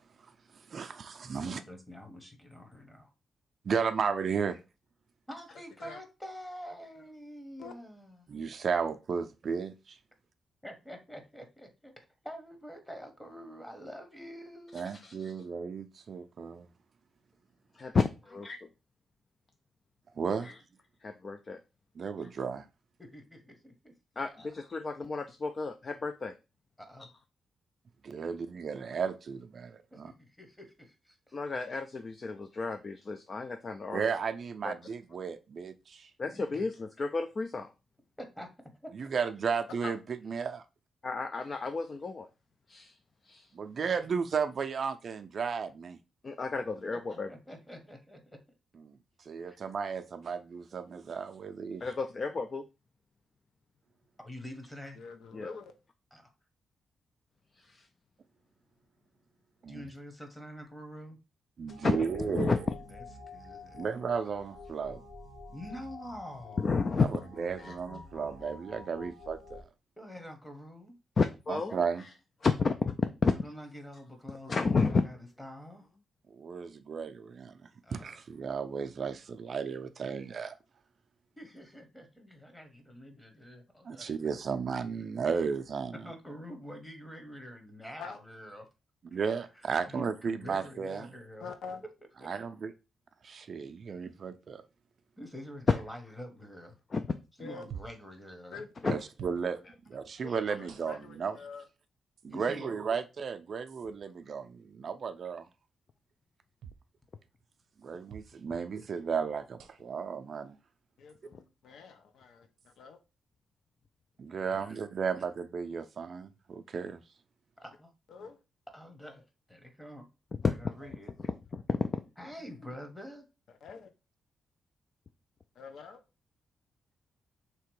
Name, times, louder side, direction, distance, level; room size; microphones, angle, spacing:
voice 1, 0.7-1.6 3.6-4.6 8.3-10.0 14.7-16.7 20.2-20.5 22.0-22.7 28.0-30.1 33.9-36.1 39.0-40.6 43.5-46.0 48.8-48.9 49.3-51.8 59.6-59.9 61.6-62.6 63.7-65.0 67.0-69.6 71.5-72.1 76.3-77.5 77.9-80.5 83.8-85.9 89.1-91.1 92.3-92.7 93.2-94.6 98.8-99.6 99.9-101.4 102.2-105.5 107.8-110.5 114.2-117.0, right 6 dB, 50° right, 0.4 m, -34 dB
voice 2, 1.3-3.1 5.3-8.3 10.6-14.9 23.0-24.5 26.8-27.1 29.9-31.4 36.3-36.7 38.2-38.5 38.8-38.9 43.8-44.0 46.9-48.4 49.4-49.6 54.2-55.0 56.1-56.3 59.7-61.2 62.9-63.0 63.3-63.9 65.5-66.7 70.0-71.0 73.3-75.9 77.8-78.2 81.4-84.1 85.9-88.7 89.1-89.2 89.5-91.5 92.2-92.3 95.2-96.8 97.4-98.6 102.2-102.8 114.4-114.8 117.6-117.9 118.7-119.2 119.5-120.1 120.5-121.1 122.2-123.2, equal, 10° left, 1.0 m, -46 dB
voice 3, 17.7-18.7 20.4-20.6 21.0-21.6 22.2-22.3 24.2-26.3 31.3-34.0 34.6-34.7 36.2-37.7 41.0-42.3 42.7-42.9 43.2-43.5 46.2-47.3 51.8-52.6 55.3-55.5 57.6-57.9 61.8-62.6 66.6-67.1 67.6-67.7 71.2-72.1 72.4-72.9 73.2-73.3 74.5-75.0 96.9-97.1 98.8-99.0 120.4-120.5 120.8-120.9 121.5-121.6, left 4 dB, 40° left, 0.3 m, -31 dB
voice 4, 54.9-55.7 88.0-88.2 91.4-91.8 97.4-97.6 98.5-99.0 100.2-101.7 111.0-113.0 118.1-118.4 123.5-123.9 125.5-126.0, left 5 dB, 85° left, 0.7 m, -46 dB
sound 1, 61.7-69.6, left 3 dB, 55° left, 1.3 m, -48 dB
sound 2, 97.7-98.1 99.2-99.4 100.7-101.2 102.2-102.3 103.7-103.9 106.6-106.9 108.1-108.3 109.6-110.0 111.1-111.2 112.6-112.8, right 8 dB, 80° right, 0.7 m, -48 dB
3.3 x 2.9 x 4.6 m
cardioid pair, 115°, 0 cm